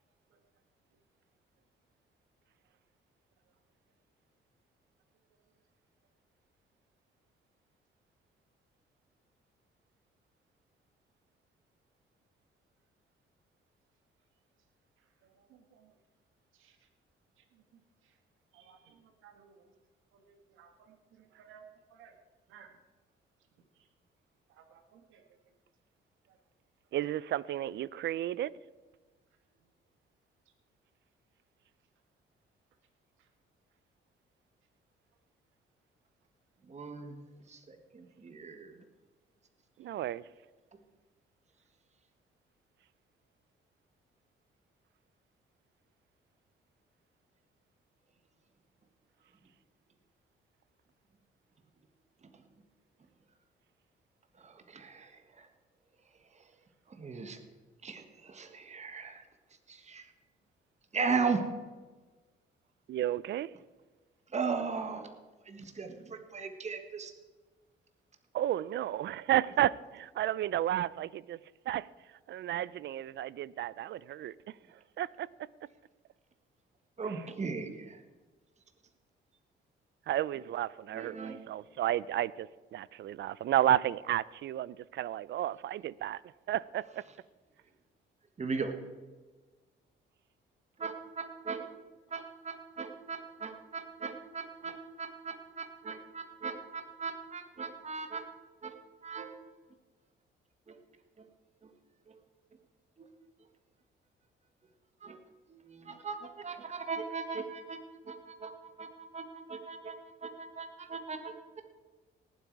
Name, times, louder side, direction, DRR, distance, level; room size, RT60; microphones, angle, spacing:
voice 1, 15.2-15.9 16.5-16.9 17.4-18.2 18.5-19.7 20.1-21.6 21.9-22.2 22.5-22.7 23.7-23.9 24.5-25.2 26.3-26.4 33.2-33.3, right 7 dB, 85° right, 5 dB, 1.5 m, -60 dB
voice 2, 26.9-28.5 39.8-40.2 62.9-63.5 68.3-71.4 71.7-71.9 72.3-74.3 75.0-75.3 80.1-86.2 86.5-87.0, right 12 dB, 65° right, 21 dB, 0.5 m, -32 dB
voice 3, 36.7-37.2 37.5-38.8 54.4-55.5 56.3-56.4 56.9-57.4 57.8-59.2 59.7-60.1 60.9-61.4 64.3-65.1 65.4-67.1 77.0-78.0 80.9-81.5 88.4-88.8 90.8-91.7 92.1-98.3 98.6-98.7 99.0-99.4 100.7-100.8 101.2-101.3 101.6-101.7 102.1-102.2 103.0-103.1 105.0-105.2 105.5-107.8 108.0-109.9 110.2-111.6, right 5 dB, 35° right, 6 dB, 1.6 m, -38 dB
18.5 x 8.2 x 4.7 m, 1.3 s
cardioid pair, 90°, 20 cm